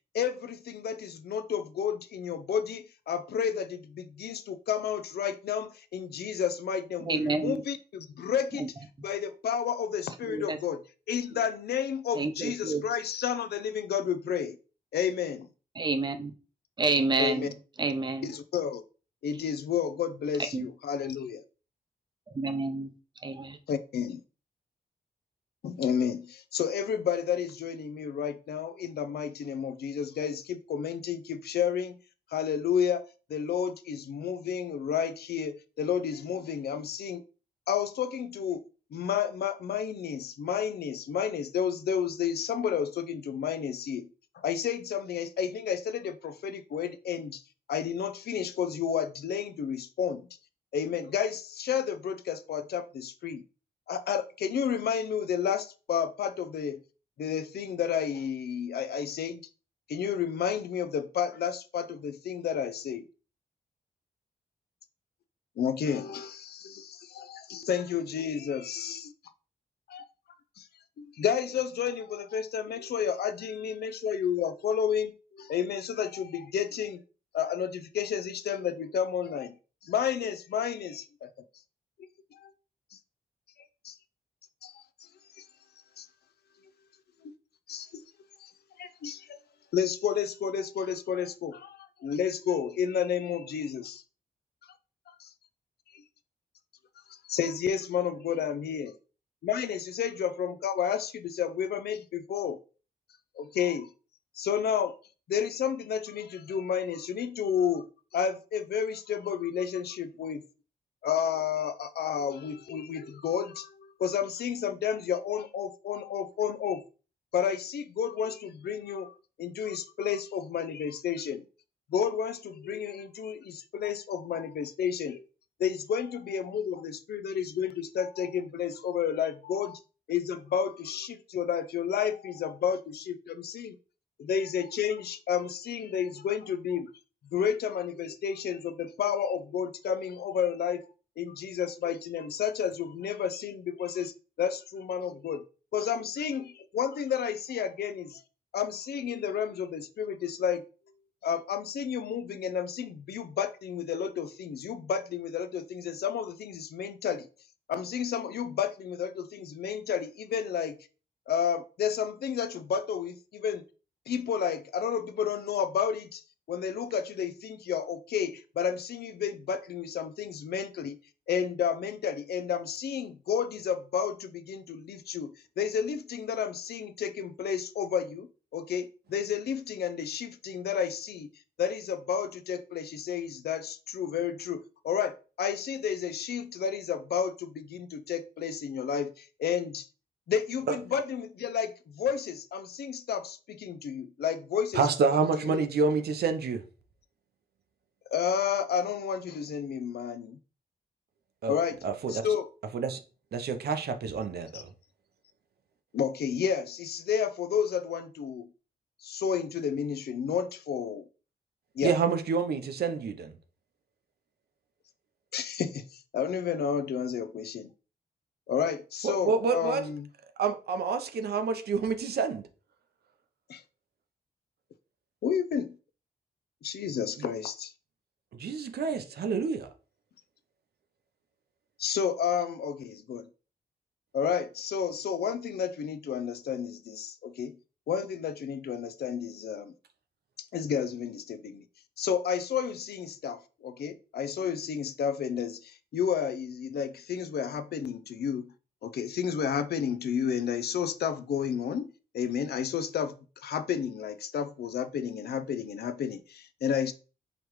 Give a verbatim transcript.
Everything that is not of God in your body, I pray that it begins to come out right now in Jesus' mighty name. We remove it, we break it by the power of the Spirit of God. In the name of Thank Jesus you. Christ, Son of the living God, we pray. Amen. Amen. Amen. Amen. Amen. It is well. It is well. God bless you. Hallelujah. Amen. Amen. Amen. Amen. So everybody that is joining me right now, in the mighty name of Jesus, guys, keep commenting, keep sharing. Hallelujah. The Lord is moving right here. The Lord is moving. I'm seeing, I was talking to my my, my niece, my niece, my niece. There was, there was, there is somebody I was talking to, my niece here. I said something, I, I think I started a prophetic word and I did not finish because you were delaying to respond. Amen. Guys, share the broadcast or tap the screen. I, I, can you remind me of the last uh, part of the, the thing that I, I I said? Can you remind me of the part, last part of the thing that I said? Okay. Thank you, Jesus. Guys, just joining for the first time, make sure you're adding me, make sure you are following, amen, so that you'll be getting uh, notifications each time that we come online. Minus, minus. Let's go, let's go, let's go, let's go, let's go. Let's go in the name of Jesus. Says, yes, man of God, I'm here. Minus, you said you are from Kawa. I asked you to say, have we ever met before? Okay. So now, there is something that you need to do, Minus. You need to have a very stable relationship with uh, uh with, with, with God. Because I'm seeing sometimes you're on, off, on, off, on, off. But I see God wants to bring you into his place of manifestation. God wants to bring you into his place of manifestation. There is going to be a move of the Spirit that is going to start taking place over your life. God is about to shift your life. Your life is about to shift. I'm seeing there is a change. I'm seeing there is going to be greater manifestations of the power of God coming over your life in Jesus' mighty name, such as you've never seen before. Says, that's true, man of God. Because I'm seeing, one thing that I see again is, I'm seeing in the realms of the Spirit, it's like, Um, I'm seeing you moving and I'm seeing you battling with a lot of things. You battling with a lot of things, and some of the things is mentally. I'm seeing some of you battling with a lot of things mentally. Even like uh, there's some things that you battle with. Even people like, I don't know, people don't know about it. When they look at you, they think you're okay. But I'm seeing you even battling with some things mentally and uh, mentally. And I'm seeing God is about to begin to lift you. There's a lifting that I'm seeing taking place over you. Okay, there's a lifting and a shifting that I see that is about to take place. She says, that's true, very true. All right, I see there's a shift that is about to begin to take place in your life. And that you've been battling with, they're like voices. I'm seeing stuff speaking to you, like voices. Pastor, how much money do you want me to send you? Uh, I don't want you to send me money. Oh, all right. I thought that's, so, I thought that's, that's your Cash App is on there, though. Okay, yes, it's there for those that want to sow into the ministry, not for... Yeah, yeah, how much do you want me to send you then? I don't even know how to answer your question. All right, so... What, what, what, um, what? I'm, I'm asking how much do you want me to send? Who even... Jesus Christ. Jesus Christ, hallelujah. So, um, okay, it's good. All right. So, so one thing that we need to understand is this. Okay. One thing that you need to understand is um, this guy is even disturbing me. So I saw you seeing stuff. Okay. I saw you seeing stuff, and as you are like things were happening to you. Okay. Things were happening to you, and I saw stuff going on. Amen. I saw stuff happening, like stuff was happening and happening and happening, and I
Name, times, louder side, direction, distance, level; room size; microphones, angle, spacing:
voice 1, 0.1-8.7 9.0-10.8 11.1-14.6 14.9-15.5 17.2-17.5 18.2-18.8 19.2-21.4 23.7-24.2 25.6-32.0 32.3-33.0 33.3-37.2 37.7-38.6 38.9-44.1 44.4-47.4 47.7-50.2 50.7-53.4 53.9-56.8 57.2-59.4 59.9-63.0 65.6-69.1 69.9-70.0 70.6-70.7 71.0-77.0 77.3-79.5 79.8-81.3 82.3-82.5 83.8-83.9 84.6-84.8 85.4-85.5 86.0-86.1 87.2-87.3 87.7-88.0 88.4-88.5 88.8-89.4 89.7-94.0 95.2-95.3 97.3-98.9 99.4-102.6 103.4-103.9 104.4-105.0 105.3-107.9 108.1-110.4 111.0-116.9 117.3-121.4 121.9-125.2 125.6-129.8 130.1-133.8 134.2-136.9 137.3-140.8 141.2-144.1 144.4-145.4 145.7-148.2 148.5-150.6 151.2-157.3 157.7-160.8 161.3-163.6 164.1-166.2 166.5-171.0 171.3-178.3 178.5-181.3 181.6-189.9 190.3-194.8 195.5-195.6 198.1-200.4 201.5-201.8 202.1-202.5 204.5-204.6 205.9-208.5 209.0-211.0 211.8-211.9 215.3-215.8 216.1-217.7 218.5-220.1 223.5-223.6 225.2-225.8 226.6-227.7 231.8-233.3 234.1-237.5 237.9-239.7 240.5-241.6 242.0-248.5 248.8-253.1 253.4-256.9, left 8 dB, 85° left, 0.5 m, -31 dB
voice 2, 7.0-7.6 8.6-8.7 10.3-10.6 12.1-12.8 15.8-16.3 16.8-17.5 17.8-18.3 20.5-20.7 22.3-22.9 23.2-23.6, right 3 dB, 30° right, 0.5 m, -29 dB
voice 3, 194.7-196.6 201.4-201.6 201.8-202.3 202.7-203.0 203.3-204.7 211.8-213.3 219.0-219.8 220.4-222.5 227.2-227.3 228.4-229.7, right 5 dB, 80° right, 0.6 m, -28 dB
5.1 x 3.1 x 3.1 m
wide cardioid pair, 130°, 16 cm